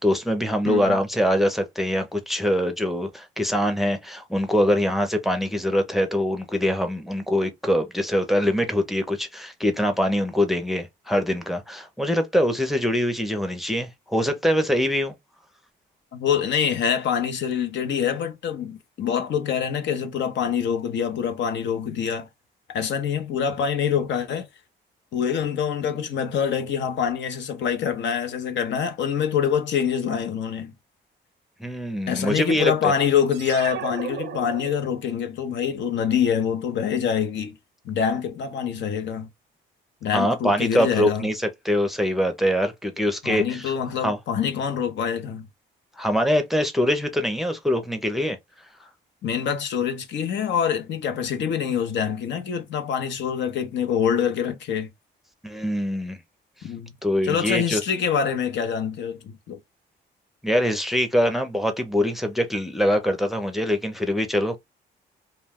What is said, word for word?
तो उसमें भी हम लोग हम्म। आराम से आ जा सकते हैं, या कुछ अ, जो किसान हैं उनको अगर यहाँ से पानी की जरूरत है तो उनके लिए हम उनको एक अ, जैसे होता है लिमिट होती है कुछ, कि इतना पानी उनको देंगे हर दिन का। मुझे लगता है उसी से जुड़ी हुई चीजें होनी चाहिए, हो सकता है मैं सही भी हूँ। वो नहीं है, पानी से रिलेटेड ही है, बट बहुत लोग कह रहे हैं ना कि ऐसे पूरा पानी रोक दिया, पूरा पानी रोक दिया। ऐसा नहीं है, पूरा पानी नहीं रोका है। वो एक उनका उनका कुछ मेथड है कि हाँ पानी ऐसे सप्लाई करना है, ऐसे ऐसे करना है, उनमें थोड़े बहुत चेंजेस लाए उन्होंने। हम्म, ऐसा नहीं मुझे है कि भी ये पूरा लगता है। पानी रोक दिया है पानी, क्योंकि पानी अगर रोकेंगे तो भाई वो नदी है, वो तो बह जाएगी। डैम कितना पानी सहेगा? डैम हाँ, तो टूट के पानी तो गिर आप रोक जाएगा। नहीं सकते हो, सही बात है यार, क्योंकि उसके पानी तो मतलब हम पानी कौन रोक पाएगा? हमारे यहाँ इतना स्टोरेज भी तो नहीं है उसको रोकने के लिए। मेन बात स्टोरेज की है, और इतनी कैपेसिटी भी नहीं है उस डैम की ना कि उतना पानी स्टोर करके इतने को होल्ड करके रखे। हम्म। हम्म। तो चलो अच्छा, ये जो, हिस्ट्री के बारे में क्या जानते हो तुम लोग? यार हिस्ट्री का ना बहुत ही बोरिंग सब्जेक्ट लगा करता था मुझे, लेकिन फिर भी चलो,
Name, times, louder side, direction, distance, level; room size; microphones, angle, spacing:
voice 1, 0.0-15.1 31.6-32.9 40.1-41.4 41.6-43.7 44.0-44.2 46.0-48.4 55.4-56.2 57.0-57.8 60.4-64.6, equal, ahead, 0.6 m, -23 dB
voice 2, 0.7-1.0 16.1-22.3 22.7-24.5 25.1-30.7 32.1-37.6 37.8-39.3 40.0-41.3 43.2-45.5 49.2-54.9 56.6-56.9 57.2-59.6, left 7 dB, 65° left, 0.6 m, -25 dB
sound 1, 33.3-35.2, right 9 dB, 65° right, 0.5 m, -34 dB
2.3 x 2.2 x 3.4 m
cardioid pair, 90°, 20 cm